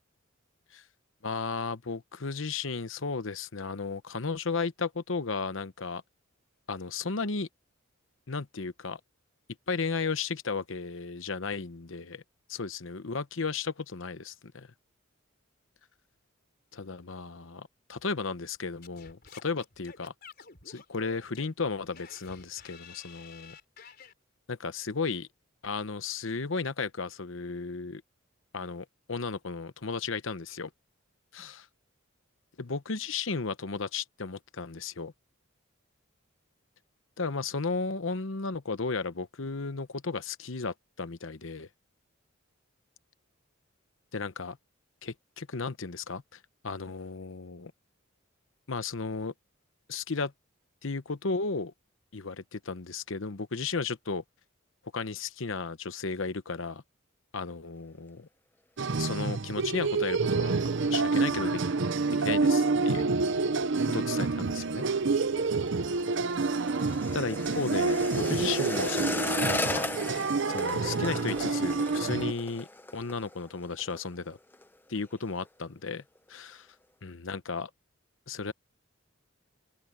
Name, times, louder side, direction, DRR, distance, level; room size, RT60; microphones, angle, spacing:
voice 1, 1.2-6.0 6.7-7.5 8.3-9.0 9.7-12.2 12.5-14.7 16.7-20.1 20.7-23.6 24.5-25.3 25.6-28.0 28.5-30.7 31.3-31.6 32.6-35.1 37.2-41.7 44.1-44.6 45.0-46.4 46.6-47.7 48.7-49.3 49.9-50.3 50.8-51.7 52.1-54.2 54.9-56.8 57.3-58.3 59.0-61.6 62.1-63.1 63.8-64.9 67.1-69.8 70.5-72.7 72.9-74.4 74.9-76.0 76.3-76.6 77.0-77.7 78.3-78.5, left 4 dB, 70° left, 0.9 m, -34 dB
Singing / Scratching (performance technique), 18.8-24.1, left 6 dB, 50° left, 4.5 m, -51 dB
sound 1, 58.8-72.3, right 4 dB, 60° right, 0.7 m, -28 dB
sound 2, 65.0-74.1 74.3-74.7 75.0-75.5 75.8-75.9, left 2 dB, 10° left, 0.8 m, -36 dB
open air
head